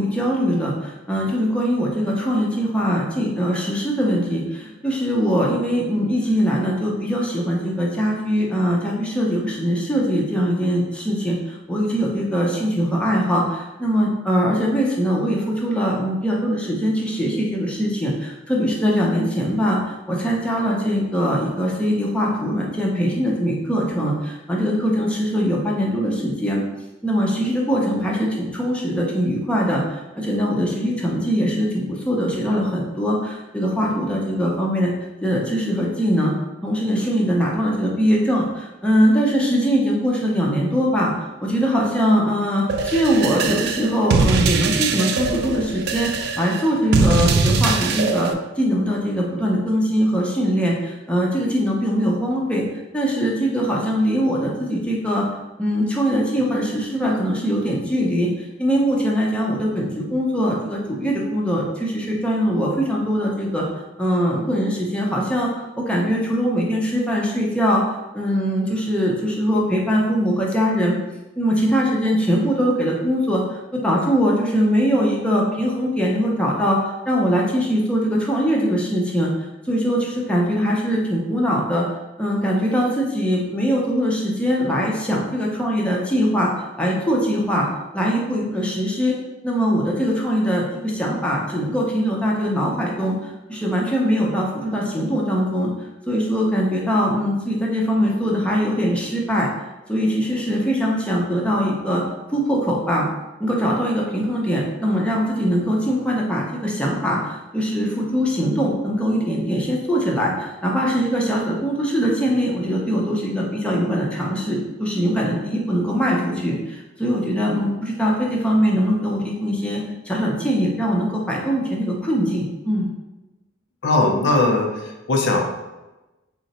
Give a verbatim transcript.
焦虑了，嗯，就是关于我这个创业计划进呃实施的问题。就是我因为嗯一直以来呢，就比较喜欢这个家居呃家居设计和室内设计这样一件事情，我一直有这个兴趣和爱好。那么呃而且为此呢，我也付出了嗯比较多的时间去学习这个事情。特别是在两年前吧，我参加了这个一个 C A D 画图软件培训的这么一个课程，啊，这个课程持续了有半年多的时间。那么学习的过程还是挺充实的，挺愉快的，而且呢，我的学习成绩也是挺不错的，学到了很多这个画图的这个方面的呃知识和技能，同时也顺利的拿到了这个毕业证。嗯，但是时间已经过去了两年多吧，我觉得好像，嗯，虽然我有的时候，嗯，也能尽可能抽出多的时间来做这个这个画图这个技能的这个不断的更新和训练，呃，这个技能并没有荒废，但是这个好像离我的自己这个嗯，创业的计划的实施吧，可能是有点距离。因为目前来讲，我的本职工作，这个主业的工作，确实是占用了我非常多的这个嗯个人时间。好像我感觉，除了我每天吃饭、睡觉，嗯，就是就是说陪伴父母和家人，那么其他时间全部都给了工作，就导致我就是没有一个平衡点能够找到，让我来继续做这个创业这个事情。所以说，其实感觉还是挺苦恼的。嗯，感觉到自己没有足够的时间来想这个创业的计划，来做计划，来一步一步的实施。那么我的这个创业的这个想法只能够停留在这个脑海中，就是完全没有到付诸到行动当中。所以说感觉到，嗯，自己在这方面做的还有点失败，所以其实是非常想得到一个突破口吧，能够找到一个平衡点，那么让自己能够尽快的把这个想法就是付诸行动，能够一点一点先做起来，哪怕是一个小小的工作室的建立，我觉得对我都是一个比较勇敢的尝试，都是勇敢的第一步能够迈出去。所以我觉得，嗯，不知道在这方面能不能给我提供一些小小的建议，让我能够摆脱目前这个困境。嗯。哦，那我想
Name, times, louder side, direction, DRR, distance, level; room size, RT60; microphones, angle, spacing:
voice 1, 0.0-26.6 27.0-34.9 35.2-36.3 36.6-48.3 48.6-52.6 52.9-55.3 55.6-58.3 58.6-63.6 64.0-67.8 68.1-71.0 71.4-79.3 79.7-81.8 82.2-86.5 86.8-87.7 87.9-89.1 89.4-95.7 96.1-99.5 99.9-102.0 102.3-103.1 103.4-122.9, equal, 5° left, -3 dB, 0.6 m, -22 dB
sound 1, 42.7-48.3, right 4 dB, 60° right, 0.3 m, -21 dB
voice 2, 123.8-125.4, left 2 dB, 65° left, 2 dB, 0.5 m, -19 dB
3.8 x 2.1 x 4.0 m, 1.0 s
head